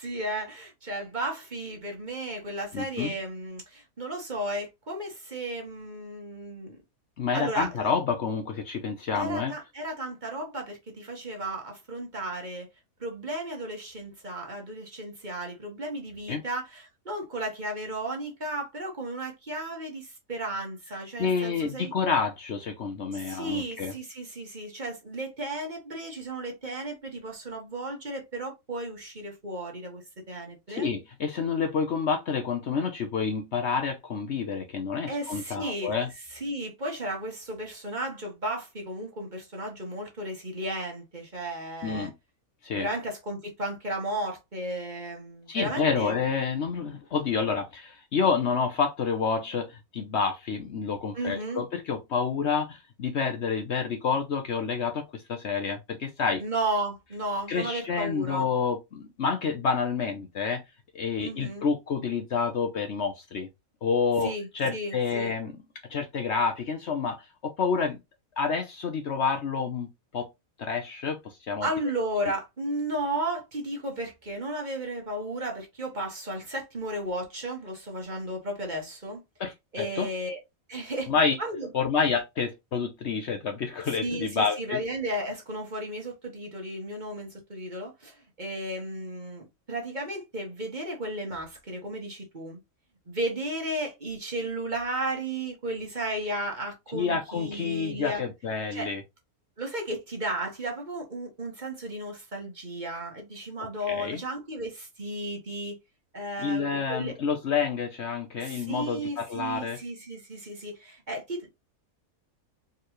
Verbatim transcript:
Sì, eh, cioè Buffy per me quella Mh-mh. serie, mhmm, non lo so, è come se, mhmm, Ma era allora tanta roba comunque se ci pensiamo, era eh. ta era tanta roba perché ti faceva affrontare problemi adolescenza adolescenziali, problemi di Sì. vita, non con la chiave ironica, però come una chiave di speranza, cioè nel senso E di sei coraggio secondo me sì, sì, anche. sì, sì, sì, cioè s le tenebre ci sono le tenebre, ti possono avvolgere, però puoi uscire fuori da queste tenebre. Sì, e se non le puoi combattere quantomeno ci puoi imparare a convivere, che non è Eh scontato, sì, eh. sì, poi c'era questo personaggio Buffy, comunque un personaggio molto resiliente, Mh, cioè sì. veramente ha sconfitto anche la morte, mhmm, Sì, è vero, veramente ehm, non oddio, allora, io non ho fatto rewatch di Buffy, mhmm, lo confesso, Mh-mh. perché ho paura di perdere il bel ricordo che ho legato a questa serie. Perché sai, No, no, non aver paura. crescendo, mhmm, ma anche banalmente, ehm, il Mh-mh. trucco utilizzato per i mostri o Sì, sì, sì. certe mhmm, certe grafiche, insomma, ho paura adesso di trovarlo un po' trash, possiamo dire così. Allora, no, ti dico perché, non avere paura perché io passo al settimo rewatch, lo sto facendo proprio adesso, Perfetto. ehm, e Ormai quando ormai anche produttrice, tra virgolette, Sì, di sì, sì, Buffy. praticamente escono fuori i miei sottotitoli, il mio nome in sottotitolo. Ehm, praticamente vedere quelle maschere, come dici tu, vedere i cellulari, quelli sai a a Sì, a conchiglia, conchiglia, che cioè belli. lo sai che ti dà? Ti dà proprio un un senso di nostalgia e dici: "Madonna", Okay. cioè anche i vestiti, Il ehm, mhmm, quelle lo slang c'è anche? Il modo di sì, sì, parlare? sì, sì, sì, sì, sì. Eh, ti d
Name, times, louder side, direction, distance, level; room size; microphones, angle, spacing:
voice 1, 0.0-6.8 7.3-7.8 9.1-12.7 13.0-21.9 23.1-30.9 35.1-35.9 36.3-42.1 42.7-46.2 51.1-51.6 56.4-58.5 61.2-61.6 64.2-65.3 71.6-79.2 79.7-80.4 80.7-81.1 81.4-81.7 83.9-92.6 93.1-98.2 98.7-98.9 99.6-105.8 106.1-107.2 108.4-111.5, right 1 dB, 35° right, 1.5 m, -34 dB
voice 2, 2.7-3.1 7.2-9.5 16.3-16.4 21.2-23.9 30.7-36.1 41.8-42.1 42.6-42.9 45.5-56.4 57.5-60.6 60.9-63.5 63.8-65.6 65.9-68.0 68.4-70.3 70.6-71.2 71.5-71.7 79.4-80.1 81.1-81.4 81.7-84.8 96.9-99.0 103.9-104.2 106.4-109.8, left 5 dB, 55° left, 0.9 m, -28 dB
4.5 x 3.8 x 3.1 m
omnidirectional pair, 1.5 m